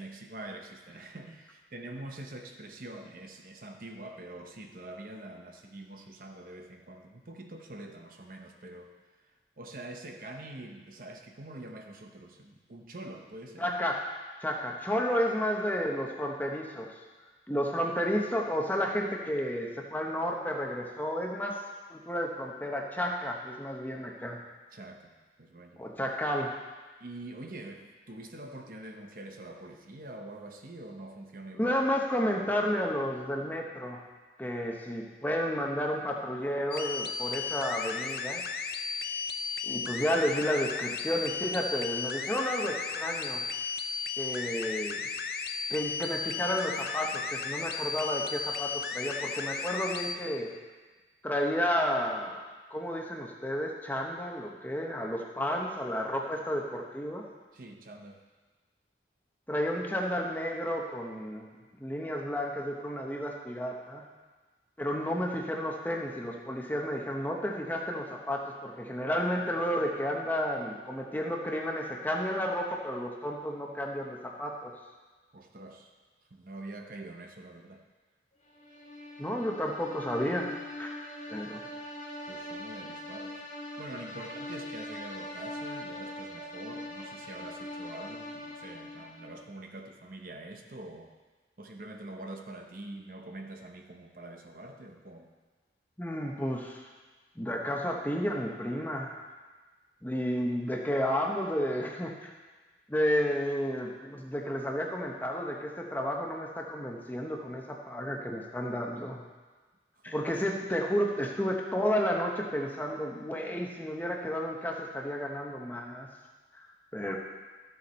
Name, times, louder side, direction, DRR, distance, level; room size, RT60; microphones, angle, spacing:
voice 1, 0.0-9.3 9.6-13.7 24.7-25.8 27.0-31.8 57.5-58.2 75.3-75.9 76.3-77.8 82.3-83.5 83.8-91.1 91.6-95.3 110.0-110.2, right 1 dB, 50° right, 3 dB, 0.8 m, -45 dB
voice 2, 13.6-14.0 14.4-16.9 17.5-21.6 21.9-24.4 25.8-26.6 31.5-34.0 34.4-38.4 39.6-43.4 44.2-45.0 45.7-50.5 51.2-52.4 52.7-57.2 59.5-61.5 61.8-64.0 64.8-74.7 79.2-81.0 81.3-81.6 96.0-96.9 97.4-99.2 100.0-102.3 102.9-109.2 110.0-116.1 116.5-116.7 116.9-117.2, equal, 10° left, 0 dB, 0.9 m, -32 dB
sound 1, 36.7-50.2, left 5 dB, 60° left, 0.6 m, -35 dB
sound 2, 78.5-89.5, left 1 dB, 40° left, 1.6 m, -42 dB
13.5 x 6.8 x 4.2 m, 1.3 s
head